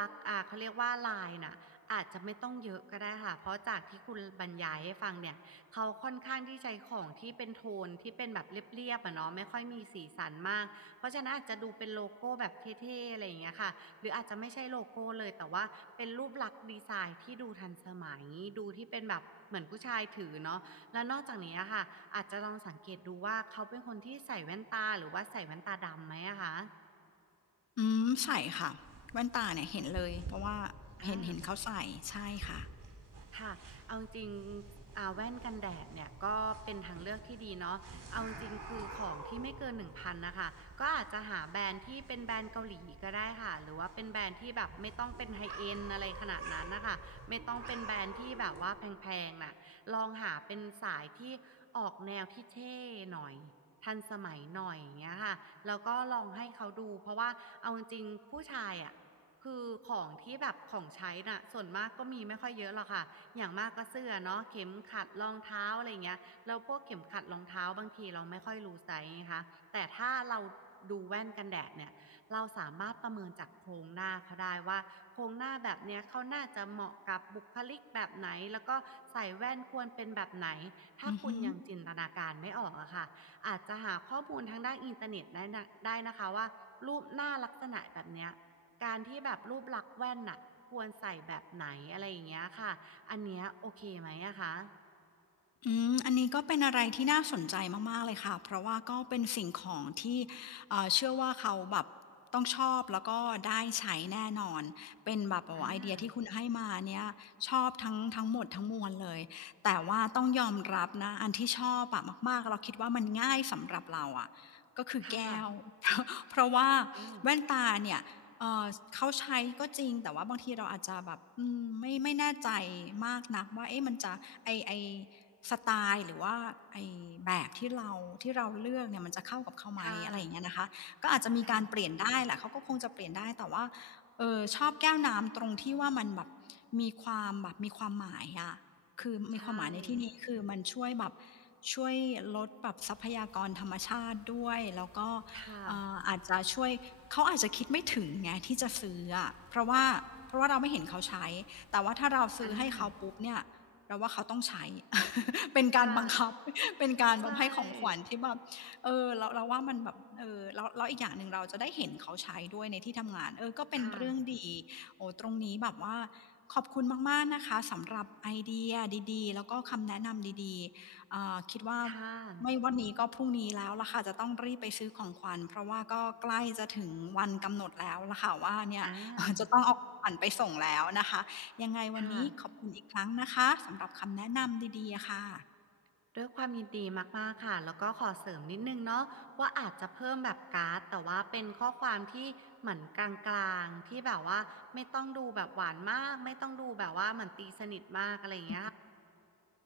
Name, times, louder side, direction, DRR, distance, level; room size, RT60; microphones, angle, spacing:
voice 1, 0.0-19.2 19.5-26.7 29.8-29.9 31.0-31.4 33.3-34.6 34.9-53.5 53.8-58.9 59.4-69.4 69.7-70.5 70.8-86.5 86.8-88.3 88.8-90.4 90.7-94.7 105.6-106.1 115.0-115.4 116.9-117.2 129.8-130.3 131.4-131.6 139.3-140.0 145.3-145.8 152.4-152.9 155.8-156.1 157.2-157.9 163.8-164.2 171.8-172.4 178.8-179.5 181.9-182.3 186.1-198.7, right 5 dB, 35° right, 14 dB, 0.7 m, -40 dB
voice 2, 27.8-28.8 29.1-30.7 31.0-32.7 81.1-81.5 95.6-101.8 102.3-138.6 139.0-150.0 150.3-153.4 153.9-171.9 172.4-179.7 180.0-185.4, left 9 dB, 40° left, 18 dB, 0.5 m, -34 dB
sound 1, 28.8-48.6, right 3 dB, 75° right, 3.2 m, -49 dB
sound 2, 142.8-153.2, left 3 dB, 80° left, 3.1 m, -61 dB
24.0 x 22.0 x 6.3 m, 2.9 s
wide cardioid pair, 75°, 41 cm